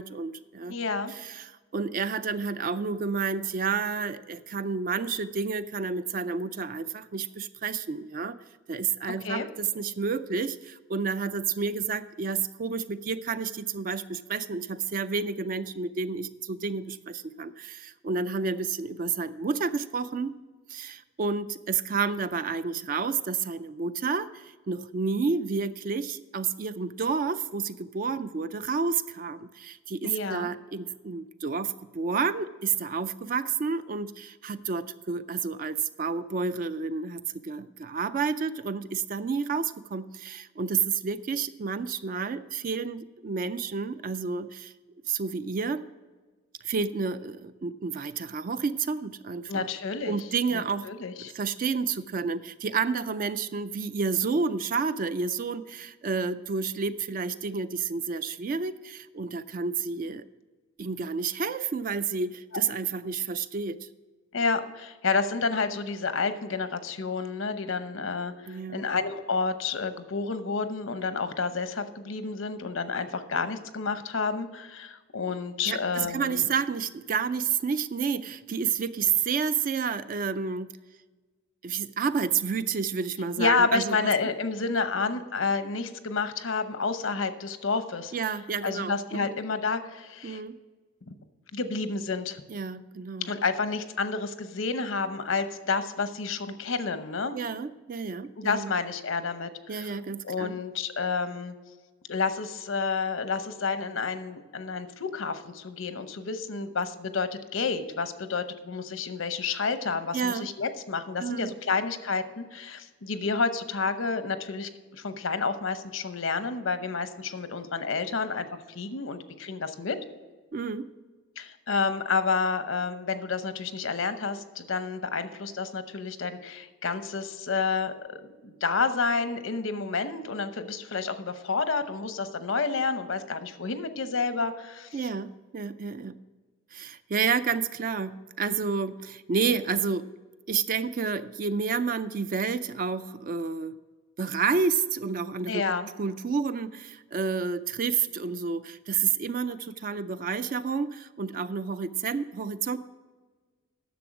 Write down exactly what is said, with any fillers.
und ja. Ja. Und er hat dann halt auch nur gemeint, ja, er kann manche Dinge kann er mit seiner Mutter einfach nicht besprechen, ja. Da ist einfach Okay. das nicht möglich. Und dann hat er zu mir gesagt: „Ja, ist komisch, mit dir kann ich die zum Beispiel besprechen. Ich habe sehr wenige Menschen, mit denen ich so Dinge besprechen kann.“ Und dann haben wir ein bisschen über seine Mutter gesprochen und es kam dabei eigentlich raus, dass seine Mutter noch nie wirklich aus ihrem Dorf, wo sie geboren wurde, rauskam. Die ist da Ja. in 'nem Dorf geboren, ist da aufgewachsen und hat dort ge also als Bau Bäuerin hat sie ge gearbeitet und ist da nie rausgekommen. Und das ist wirklich manchmal fehlen Menschen, also so wie ihr, fehlt 'ne 'n 'n weiterer Horizont einfach, um Natürlich, Dinge auch natürlich. verstehen zu können, die andere Menschen wie ihr Sohn schade, ihr Sohn, äh, durchlebt vielleicht Dinge, die sind sehr schwierig und da kann sie ihm gar nicht helfen, weil sie das einfach nicht versteht. Ja, ja, das sind dann halt so diese alten Generationen, ne, die dann, äh, Ja. in einem Ort, äh, geboren wurden und dann auch da sesshaft geblieben sind und dann einfach gar nichts gemacht haben. Und, Ja, das kann man nicht ähm sagen, nicht gar nichts nicht, ne. Die ist wirklich sehr, sehr, ähm, wie arbeitswütig, würde ich mal Ja, sagen. aber ich Also, meine, was äh, im Sinne an äh, nichts gemacht haben außerhalb des Dorfes. Ja, ja, Also, genau. dass die halt Mhm. immer da Mhm. geblieben sind Ja, genau. und einfach nichts anderes gesehen haben als das, was sie schon kennen, ne? Ja, ja, ja, ja, Das ja. meine ich eher damit. Ja, ja, ganz klar. Und, ähm, lass es äh, lass es sein, in einen an einen Flughafen zu gehen und zu wissen, was bedeutet Gate, was bedeutet, wo muss ich in welchen Schalter, was muss Ja. ich jetzt machen? Das sind ja so Mhm. Kleinigkeiten, die wir heutzutage natürlich von klein auf meistens schon lernen, weil wir meistens schon mit unseren Eltern einfach fliegen und wir kriegen das mit. Mhm. Ähm, aber, ähm, wenn du das natürlich nicht erlernt hast, dann beeinflusst das natürlich dein ganzes, äh, Dasein in dem Moment und dann v bist du vielleicht auch überfordert und musst das dann neu lernen und weißt gar nicht, wohin mit dir selber. Ja, ja, ja, ja. Ja, ja, ganz klar. Also, ne, also, ich denke, je mehr man die Welt auch, äh, bereist und auch andere Ja. Kulturen, äh, trifft und so, das ist immer 'ne totale Bereicherung und auch 'ne Horizen Horizont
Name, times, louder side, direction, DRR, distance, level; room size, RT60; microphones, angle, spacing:
voice 1, 0.0-0.8 1.1-8.4 8.7-20.3 20.7-44.7 45.1-45.8 46.6-49.7 50.1-50.9 51.3-60.2 60.8-63.9 68.5-68.8 75.7-80.8 81.6-84.1 88.1-89.4 90.2-90.5 92.5-93.3 97.3-98.7 99.7-100.6 110.1-110.5 111.2-111.5 120.5-120.9 134.9-136.2 136.7-140.1 140.5-143.7 144.2-145.7 146.0-152.8, right 5 dB, 45° right, 12 dB, 0.4 m, -30 dB
voice 2, 0.7-1.1 9.2-9.5 30.0-30.5 49.5-50.2 50.5-51.3 64.3-76.5 83.4-88.1 88.6-90.4 91.1-91.2 91.5-92.4 93.2-97.4 98.4-99.9 100.2-101.5 102.1-120.0 121.4-135.1 145.5-145.9, left 4 dB, 90° left, 10 dB, 0.8 m, -30 dB
10.5 x 7.0 x 6.0 m, 1.3 s
head